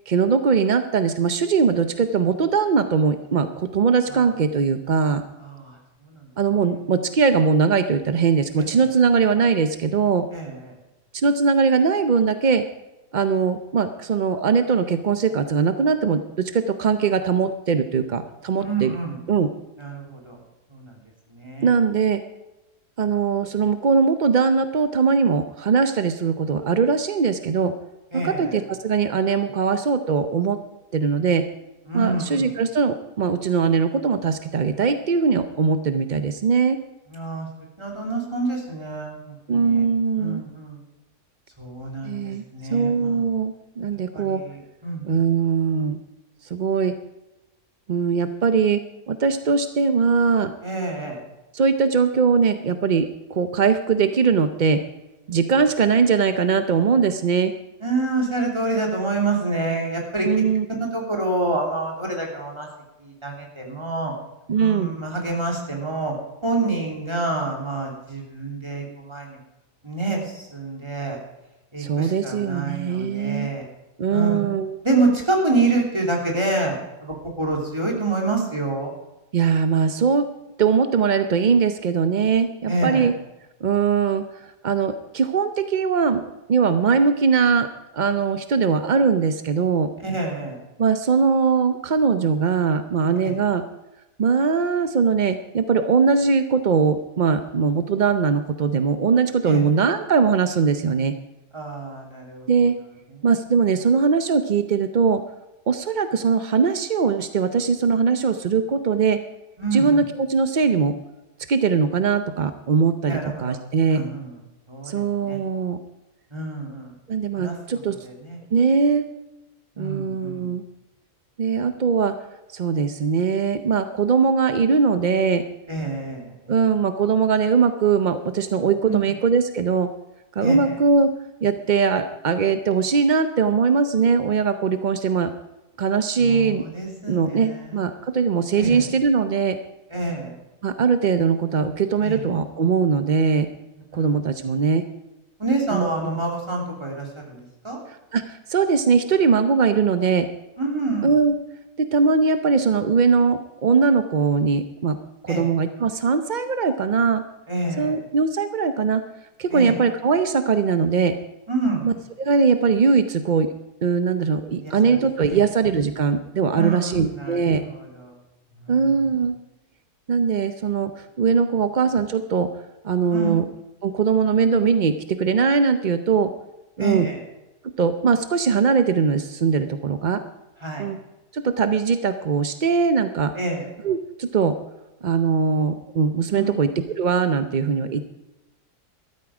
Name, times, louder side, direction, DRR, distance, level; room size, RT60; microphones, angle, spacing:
voice 1, 0.1-5.2 6.4-10.3 11.1-12.7 13.1-18.9 19.3-19.5 21.6-22.2 23.0-27.7 28.1-30.6 30.9-31.4 31.9-36.8 39.5-40.4 42.0-42.4 42.7-44.4 45.0-46.0 46.5-46.9 47.9-50.5 51.5-54.8 55.3-57.5 60.3-60.7 64.5-64.9 71.8-73.5 74.0-74.8 79.3-80.3 80.6-83.1 83.6-87.7 87.9-89.9 90.8-93.6 94.2-101.2 102.5-102.7 103.2-105.2 105.7-109.2 109.7-111.0 111.5-114.0 114.9-115.8 117.1-117.9 118.5-119.1 119.8-120.6 121.4-122.2 122.5-125.4 126.5-129.9 130.4-131.1 131.4-135.3 135.8-136.6 137.1-139.6 140.6-143.5 143.9-144.8 145.7-145.9 148.1-150.3 151.0-151.3 151.8-157.2 157.8-159.0 159.4-161.2 161.8-161.9 162.2-163.5 163.8-167.6 168.7-169.3 170.1-172.5 172.8-173.4 173.8-176.3 176.8-177.1 177.6-180.2 180.8-181.0 181.3-183.3 183.8-184.6 185.0-188.1, right 5 dB, 60° right, 9 dB, 0.5 m, -20 dB
voice 2, 5.4-5.8 6.1-6.3 8.8-8.9 10.3-10.7 18.6-19.2 19.8-20.4 20.7-21.0 21.3-21.7 28.1-28.6 31.9-32.6 37.1-37.5 37.8-39.8 40.1-40.8 41.6-43.2 44.1-45.2 50.6-51.2 57.8-60.3 60.8-62.7 63.0-64.1 64.5-66.1 66.4-69.4 69.8-71.2 71.7-73.6 74.1-74.4 74.8-76.8 77.0-78.9 82.7-83.1 90.0-90.6 93.2-93.4 99.4-99.7 101.5-102.5 109.6-110.0 113.0-113.6 113.9-114.4 114.7-115.4 116.3-116.9 117.4-117.6 117.9-118.4 119.8-120.5 125.7-126.6 128.8-129.0 130.4-130.8 136.2-137.9 138.6-138.9 139.9-140.3 142.0-142.2 143.9-144.2 145.4-147.8 150.6-151.1 155.3-155.5 157.5-158.0 159.5-159.8 161.5-161.9 164.6-165.0 165.2-165.4 166.5-168.2 168.6-169.1 173.1-173.4 176.8-177.2 180.6-180.8 183.3-183.7 186.3-186.6, right 3 dB, 15° right, -1 dB, 3.1 m, -27 dB
14.0 x 12.5 x 4.9 m, 1.0 s
omnidirectional pair, 1.7 m